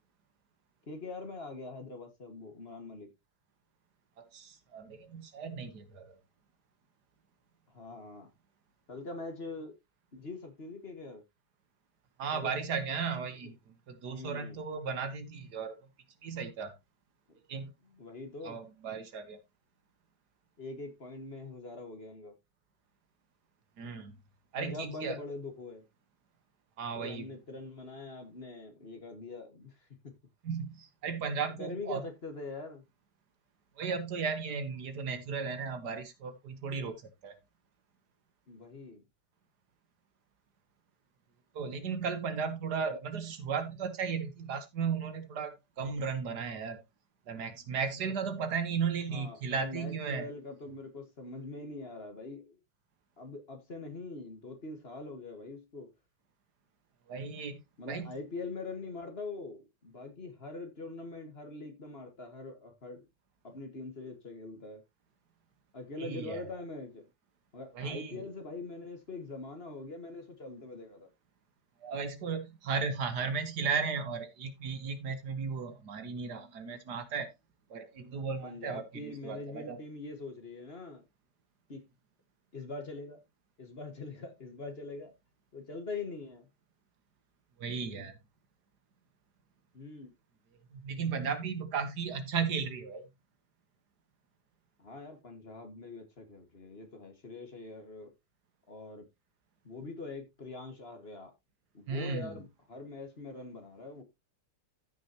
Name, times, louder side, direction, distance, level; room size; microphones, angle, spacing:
voice 1, 0.9-3.1 7.7-8.3 8.9-9.7 10.1-11.2 12.3-12.5 14.1-14.6 17.8-18.6 20.6-22.4 24.5-25.8 26.9-30.1 31.6-32.8 38.5-39.0 49.1-52.6 53.2-55.9 57.8-63.0 63.4-64.8 65.7-67.1 67.5-71.1 78.4-81.0 81.7-81.8 82.5-83.2 83.6-85.1 85.5-86.5 89.7-90.1 94.8-98.1 98.7-99.0 99.6-101.3 101.7-104.0, left 3 dB, 35° left, 1.9 m, -43 dB
voice 2, 4.2-6.2 12.2-15.8 16.2-16.7 17.5-17.7 18.4-19.4 23.8-24.2 24.5-25.2 26.8-27.3 30.4-32.0 33.8-37.4 41.6-46.8 47.3-50.3 57.1-57.6 57.9-58.0 66.0-66.5 67.7-68.2 71.8-77.3 77.7-79.8 87.6-88.2 90.7-93.0 101.9-102.4, right 5 dB, 70° right, 1.8 m, -35 dB
14.0 x 6.1 x 2.9 m
omnidirectional pair, 1.9 m